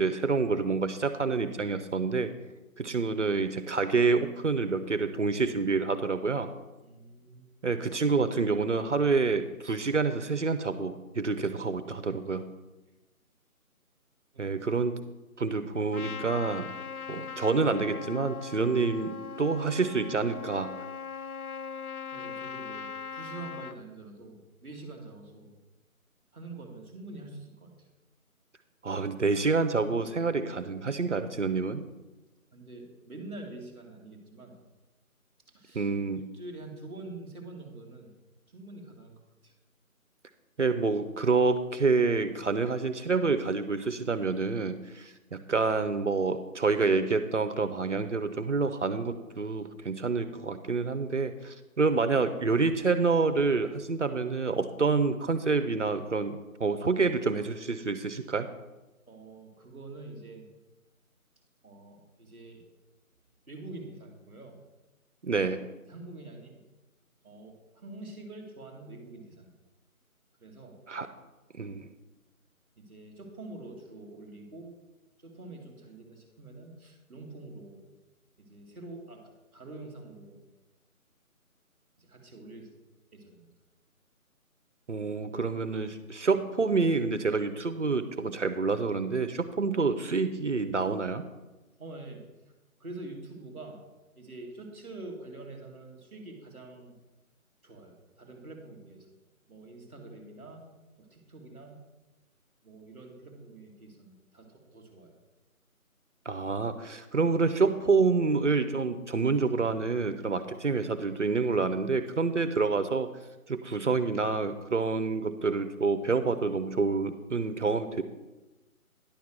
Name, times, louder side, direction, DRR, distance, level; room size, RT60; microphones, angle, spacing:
voice 1, 0.0-2.3 2.8-6.5 7.6-12.5 14.4-14.9 15.4-16.7 17.1-20.7 28.8-31.8 35.7-36.2 40.6-58.5 65.2-65.6 70.9-71.1 71.6-71.9 84.9-91.2 106.3-113.1 113.5-118.0, right 4 dB, 55° right, 10 dB, 0.7 m, -28 dB
voice 2, 6.8-7.5 14.3-14.6 22.1-25.5 26.3-27.9 32.5-34.6 35.5-35.9 36.3-38.1 38.5-39.1 39.4-39.5 59.1-60.5 61.6-62.6 63.5-64.6 65.9-66.6 67.2-69.6 70.4-70.7 72.8-74.7 75.2-77.8 78.4-79.2 79.5-80.4 82.0-82.7 83.1-83.5 91.8-92.2 92.8-93.8 94.1-97.0 97.6-99.1 99.5-100.7 101.0-101.7 102.6-105.1, right 2 dB, 5° left, -16 dB, 1.0 m, -45 dB
Trumpet, 15.9-23.8, left 6 dB, 80° left, 0.7 m, -40 dB
10.5 x 5.8 x 6.2 m, 1.1 s
figure-of-eight pair, 160°, 43 cm